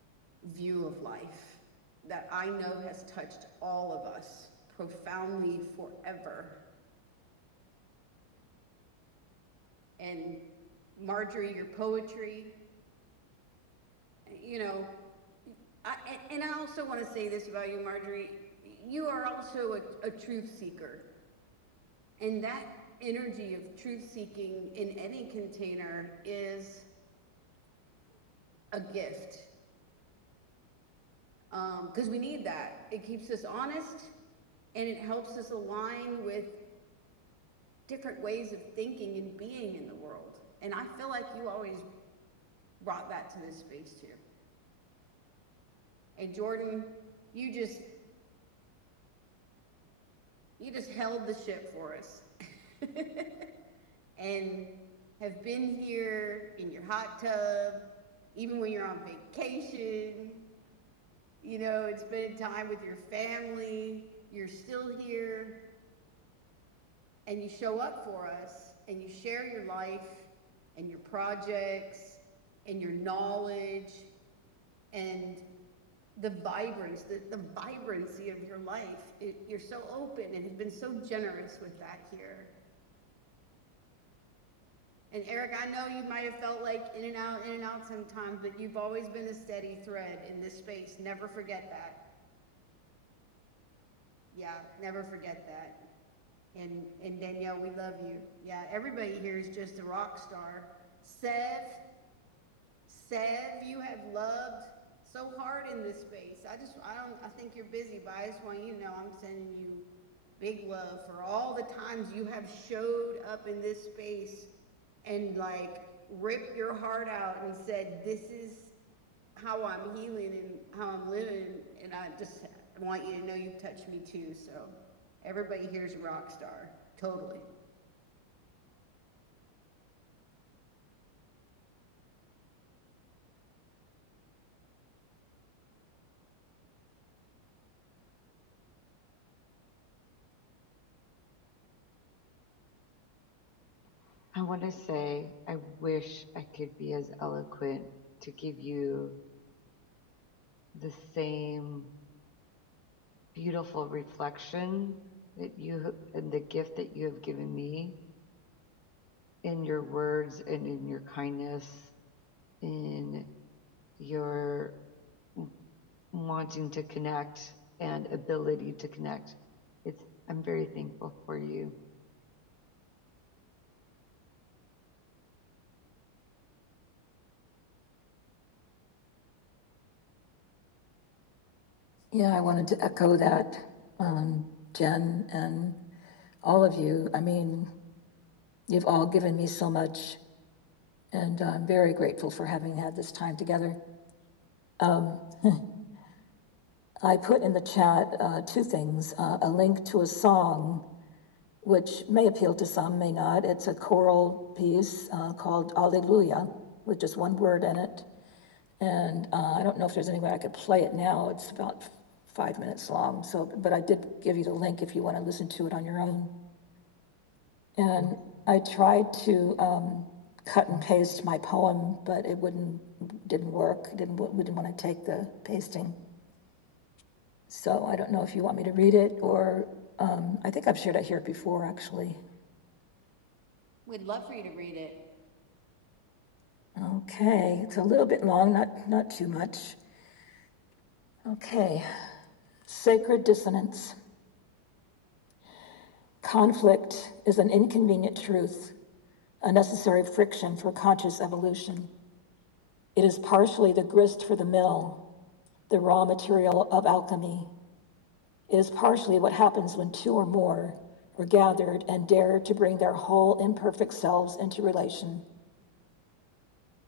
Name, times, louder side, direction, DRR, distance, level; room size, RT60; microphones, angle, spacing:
voice 1, 0.4-1.6 2.0-6.6 10.0-10.4 11.0-12.5 14.3-14.9 15.5-15.6 15.8-18.3 18.6-21.0 22.2-22.6 23.0-26.8 28.7-29.5 31.5-34.1 34.7-36.5 37.9-41.9 42.8-44.2 46.2-46.9 47.3-47.8 50.6-53.5 54.2-54.7 55.2-57.8 58.3-60.4 61.4-64.0 64.3-65.5 67.3-70.3 70.7-72.2 72.7-74.0 74.9-75.4 76.2-82.5 85.1-91.9 94.3-95.7 96.5-100.7 101.0-101.8 102.9-104.7 105.1-109.8 110.4-114.5 115.0-115.7 116.1-118.6 119.4-122.5 122.7-124.7 125.2-126.7 127.0-127.4 233.9-234.9, right 5 dB, 85° right, 6 dB, 2.9 m, -38 dB
voice 2, 144.3-147.8 148.2-149.2 150.7-151.9 153.3-155.0 155.4-157.9 159.4-161.9 162.6-163.2 164.0-164.7 165.4-165.5 166.1-169.2 169.8-169.9 170.3-171.7, left 6 dB, 50° left, 10 dB, 1.6 m, -36 dB
voice 3, 182.1-183.7 184.0-184.4 184.7-185.7 186.4-187.7 188.7-190.2 191.1-193.8 194.8-195.6 197.0-200.8 201.6-206.5 206.9-207.9 208.8-211.7 212.4-216.3 217.8-218.2 218.5-220.1 220.5-225.9 227.5-229.7 230.0-232.2 236.8-239.7 241.3-242.2 242.7-243.9 245.5-245.9 246.2-248.7 249.4-251.9 253.0-255.0 255.7-257.5 258.5-260.7 261.2-265.2, left 9 dB, 85° left, 13 dB, 2.1 m, -26 dB
24.5 x 23.0 x 9.5 m, 1.2 s
omnidirectional pair, 2.3 m